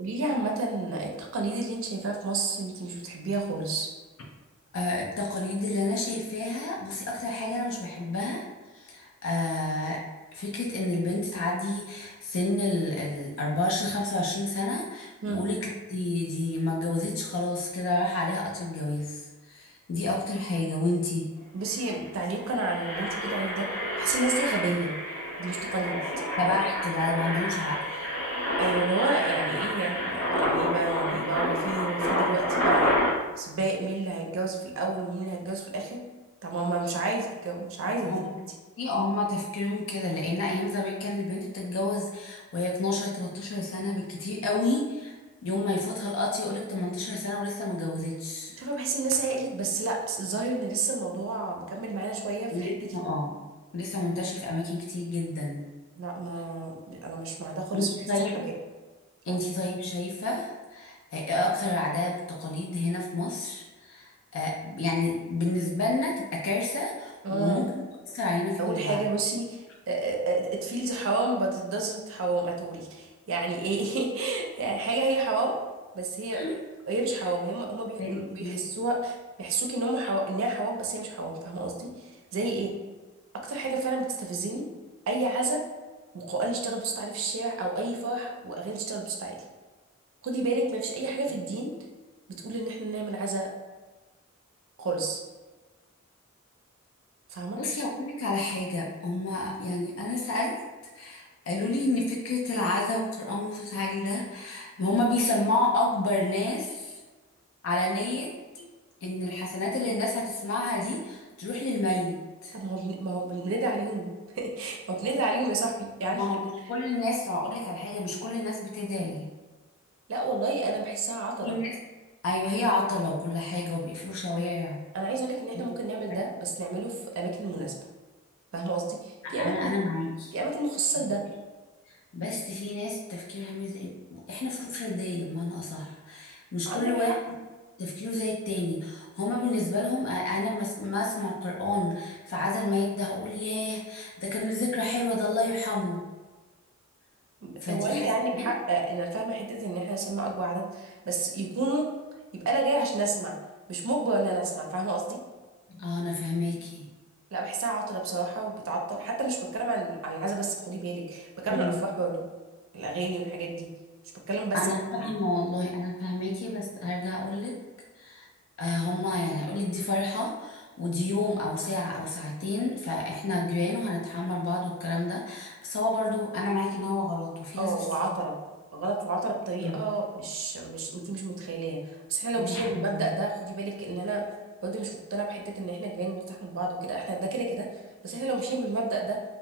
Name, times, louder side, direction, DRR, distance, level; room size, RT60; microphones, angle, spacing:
voice 1, 0.0-3.9 15.2-15.4 21.5-24.9 25.4-26.0 28.6-32.9 33.4-36.0 36.4-38.3 48.6-53.0 55.9-57.9 58.3-58.5 59.3-59.4 67.2-67.6 68.6-75.5 75.9-76.4 76.9-82.7 83.3-84.7 85.1-85.6 86.1-89.4 90.2-91.7 92.3-93.5 94.8-95.2 97.3-97.6 112.5-116.2 120.1-121.6 124.9-127.7 128.5-129.7 130.3-131.2 136.7-137.2 147.4-151.9 152.3-153.3 153.7-155.2 157.3-162.2 162.7-163.7 164.3-164.7 165.0-165.1 177.5-178.4 178.7-184.2 184.6-189.2, right 3 dB, 80° right, 1 dB, 0.4 m, -30 dB
voice 2, 4.7-8.4 8.7-10.0 10.3-21.3 26.4-28.1 38.0-38.2 38.8-45.1 45.4-48.6 52.5-53.4 53.7-55.6 57.7-58.5 59.3-67.6 68.1-69.0 76.3-76.5 78.0-78.6 97.5-100.5 101.0-107.0 107.6-108.3 108.5-108.7 109.0-112.6 116.1-119.3 121.4-121.7 122.2-124.8 125.5-125.7 126.1-126.2 129.2-130.3 131.0-131.1 132.1-137.3 137.8-146.0 147.6-148.5 155.7-156.9 161.5-161.8 164.5-167.5 168.0-168.3 168.6-177.8 179.6-179.8 182.4-183.1, left 2 dB, 80° left, -1 dB, 0.4 m, -30 dB
Engine, 21.4-21.5 21.7-21.9 22.4-33.1, equal, 15° left, 1.0 m, -29 dB
2.7 x 2.1 x 3.0 m, 1.3 s
head